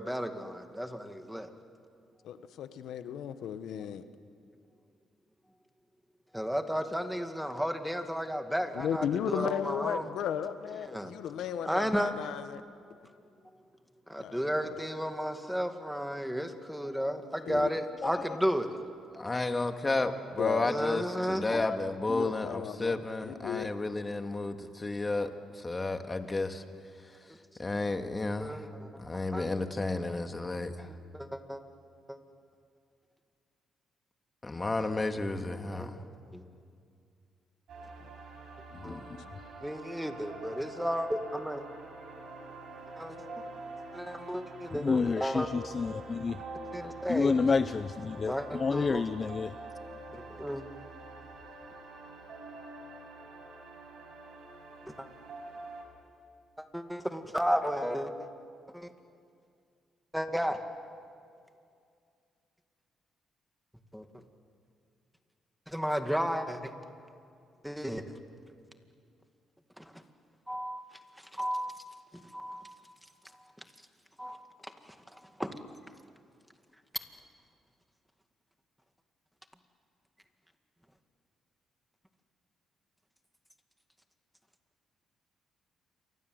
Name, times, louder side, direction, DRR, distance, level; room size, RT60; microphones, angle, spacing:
voice 1, 0.0-1.5 6.3-10.1 10.8-11.1 11.6-12.1 14.1-18.7 20.7-21.4 28.4-28.9 29.3-29.4 31.1-31.6 32.1-32.2 35.7-35.9 36.3-36.4 38.8-39.0 39.6-41.7 43.0-43.2 43.9-45.5 46.7-47.4 48.3-49.0 50.1-50.7 55.0-55.1 56.6-58.3 58.7-58.9 60.1-60.6 63.9-64.0 65.7-66.7 67.6-68.0 69.8-69.9 70.5-70.8 71.3-71.7 72.3-72.6 74.2-74.5 75.4-75.6, equal, ahead, 6 dB, 2.1 m, -33 dB
voice 2, 2.2-4.0 8.7-12.6 14.2-14.8 17.5-17.7 20.0-20.1 20.4-21.0 22.2-23.7, left 9 dB, 75° left, 11 dB, 1.1 m, -35 dB
voice 3, 18.0-18.4 21.5-21.8 22.1-22.2 38.7-39.2 44.7-46.4 47.1-49.6, left 4 dB, 35° left, 14 dB, 0.6 m, -30 dB
voice 4, 19.1-26.6 27.6-28.6 29.0-30.9 34.4-36.0, left 2 dB, 20° left, 6 dB, 2.0 m, -32 dB
sound 1, 37.7-55.8, right 2 dB, 70° right, 6.1 m, -46 dB
28.5 x 24.5 x 7.9 m, 2.3 s
cardioid pair, 90°, 0 cm